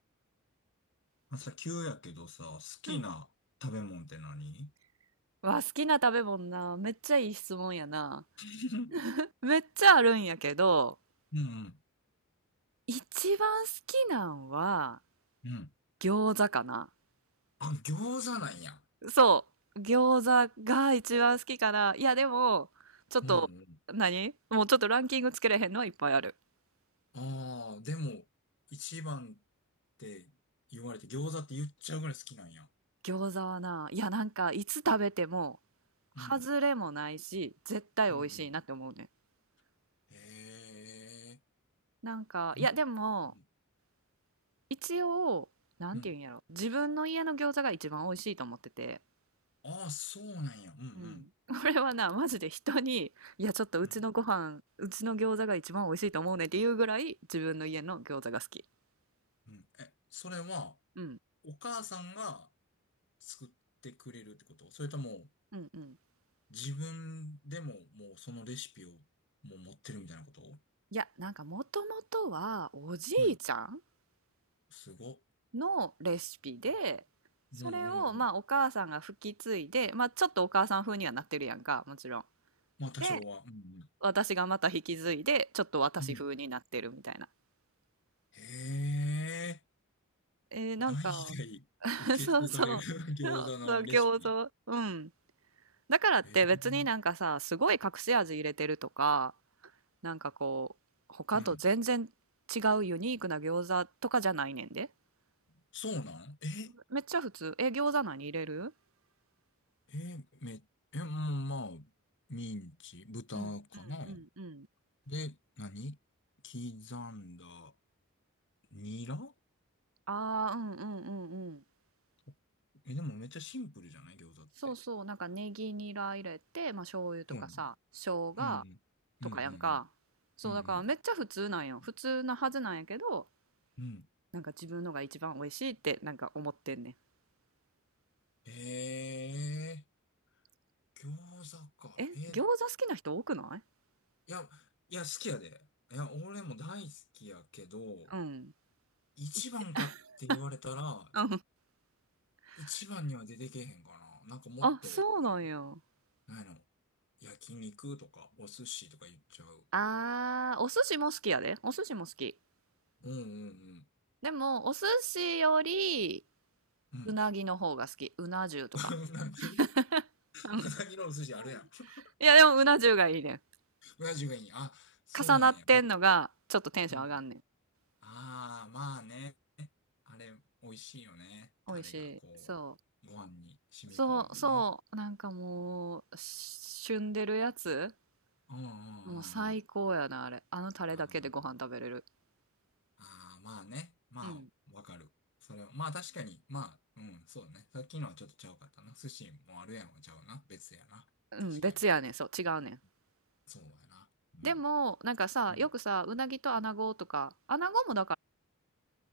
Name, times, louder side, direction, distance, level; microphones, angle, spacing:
voice 1, 1.3-3.3 3.6-4.7 8.4-9.0 11.3-11.8 15.4-15.7 17.6-18.8 23.2-23.6 27.1-28.2 28.7-29.4 30.0-30.3 30.7-32.7 36.1-36.4 38.1-38.2 40.1-41.4 42.5-42.7 43.3-43.4 45.9-46.1 49.6-51.3 53.8-54.0 59.5-60.8 61.4-62.5 63.2-63.5 63.8-65.3 66.5-69.0 69.4-70.6 73.2-73.3 74.7-75.2 77.5-78.2 82.8-83.9 86.0-86.2 88.3-89.6 90.8-91.7 92.0-94.3 96.2-96.9 101.3-101.6 105.7-106.7 109.9-110.7 110.9-111.9 112.3-114.3 115.1-116.0 116.4-117.7 118.7-119.3 122.8-124.7 127.3-127.7 128.4-128.8 129.2-129.8 130.4-130.8 133.8-134.1 138.4-139.8 141.0-142.4 144.3-148.1 149.2-149.9 150.2-151.2 152.6-155.4 156.3-156.6 157.2-159.6 163.0-163.8 166.9-167.2 168.7-169.6 170.3-172.1 173.8-175.6 176.9-177.0 178.0-179.7 180.1-182.5 183.0-184.6 188.5-189.6 190.9-191.5 193.0-195.1 195.5-201.0 201.4-201.8 203.5-204.1 204.3-204.6 205.5-205.6, left 2 dB, 60° left, 4.9 m, -42 dB
voice 2, 5.4-8.2 8.9-11.0 12.9-15.0 16.0-16.9 19.0-19.4 19.8-22.7 23.1-23.5 23.9-26.3 33.0-35.6 36.2-39.1 42.0-43.3 44.8-45.5 45.8-49.0 51.0-58.6 61.0-61.2 65.5-66.0 70.9-73.8 75.5-77.0 77.6-82.2 83.0-83.2 84.0-87.3 90.5-91.3 91.8-92.8 93.2-95.1 95.9-99.3 100.0-100.7 101.1-102.1 102.5-104.9 106.9-108.7 113.4-113.5 114.1-114.7 120.1-121.6 124.6-127.2 127.6-128.6 129.3-129.9 130.4-133.2 134.3-136.9 142.0-143.6 148.1-148.5 149.8-149.9 150.3-150.4 151.1-151.4 152.5-152.6 154.6-155.8 159.7-162.3 164.2-166.2 167.1-168.7 169.4-170.0 170.4-170.7 172.2-173.4 175.1-177.4 181.7-182.2 182.5-182.8 183.9-187.9 189.1-192.0 194.2-194.5 201.3-202.8 204.4-208.2, right 4 dB, 70° right, 1.9 m, -31 dB
head